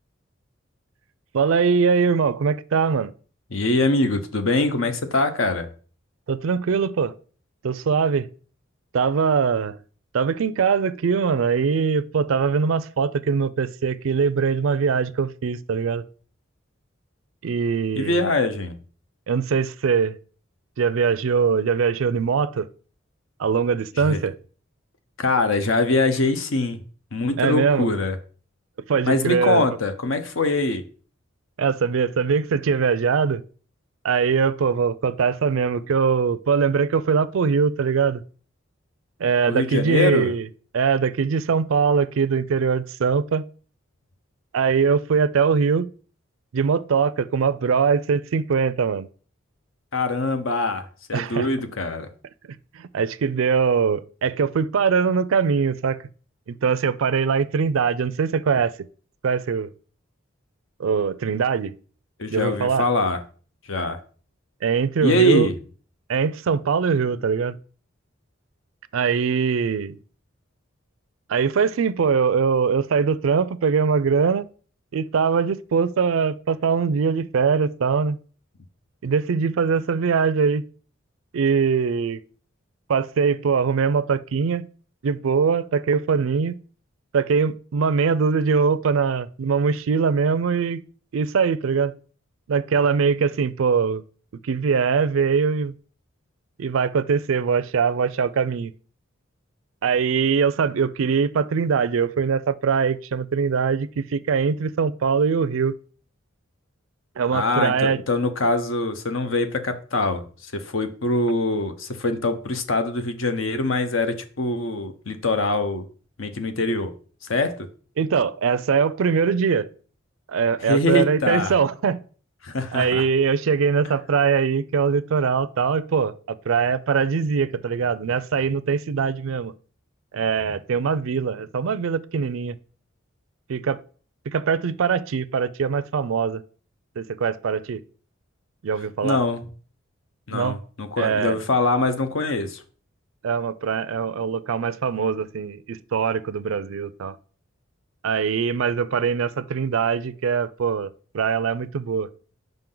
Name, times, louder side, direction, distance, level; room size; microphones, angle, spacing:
voice 1, 1.3-3.1 6.3-7.1 7.6-8.3 8.9-9.8 10.1-16.0 17.4-18.3 19.3-20.2 20.8-22.7 23.4-24.4 27.4-27.9 28.9-29.8 31.6-33.4 34.0-38.2 39.2-40.5 40.7-43.4 44.5-45.9 46.5-49.1 51.1-51.5 52.7-56.0 56.5-58.7 59.2-59.7 60.8-61.7 62.3-62.9 64.6-65.5 66.1-67.6 68.9-70.0 71.3-74.5 74.9-78.2 79.0-80.6 81.3-82.2 82.9-84.7 85.0-86.6 87.1-90.8 91.1-91.9 92.5-94.0 94.4-95.7 96.6-98.7 99.8-105.7 107.2-108.0 118.0-119.7 120.3-122.0 122.7-129.5 130.1-132.6 133.5-133.8 134.3-136.4 137.0-137.8 138.6-139.2 140.3-140.6 141.0-141.4 143.2-147.2 148.0-150.9 151.1-152.1, right 6 dB, 80° right, 0.4 m, -22 dB
voice 2, 3.5-5.7 18.0-18.7 24.0-24.2 25.2-26.8 27.1-28.2 29.1-30.8 39.5-40.3 49.9-50.8 51.1-52.1 62.2-63.2 63.7-64.0 65.0-65.5 107.3-115.9 116.2-116.9 117.3-117.7 120.6-121.5 122.4-123.0 139.0-139.4 140.3-142.6, left 2 dB, 75° left, 0.8 m, -23 dB
5.8 x 5.2 x 3.8 m
head